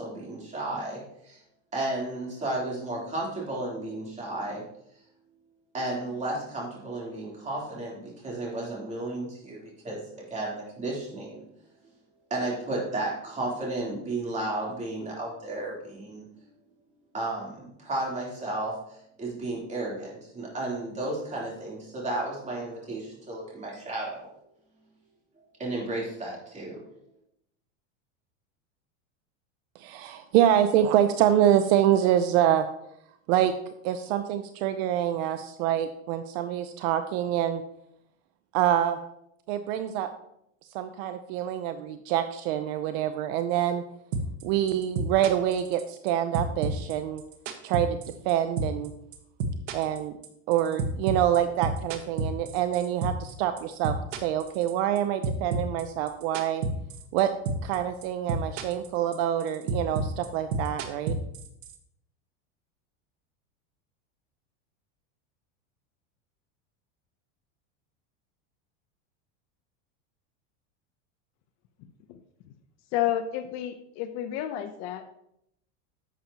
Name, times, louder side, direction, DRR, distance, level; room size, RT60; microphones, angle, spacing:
voice 1, 0.0-1.4 1.7-4.6 5.7-11.4 12.3-16.2 17.1-24.3 25.6-26.8, right 2 dB, 20° right, -4 dB, 3.3 m, -33 dB
voice 2, 29.8-32.6 33.3-33.5 33.8-37.6 38.5-39.0 39.5-40.1 40.7-43.8 44.4-47.2 47.6-48.0 48.2-48.9 49.7-50.2 50.5-56.6 57.1-57.3 57.6-61.2, right 11 dB, 55° right, 9 dB, 0.7 m, -26 dB
sound 1, 44.1-44.4 44.7-46.1 46.3-48.3 48.6-48.9 49.1-53.3 53.6-55.0 55.2-57.2 57.5-57.8 58.0-58.9 59.1-61.7, right 4 dB, 80° right, 1.3 m, -30 dB
voice 3, 72.9-75.2, left 11 dB, 45° left, 9 dB, 0.7 m, -31 dB
11.0 x 7.5 x 2.9 m, 0.77 s
supercardioid pair, 145°, 36 cm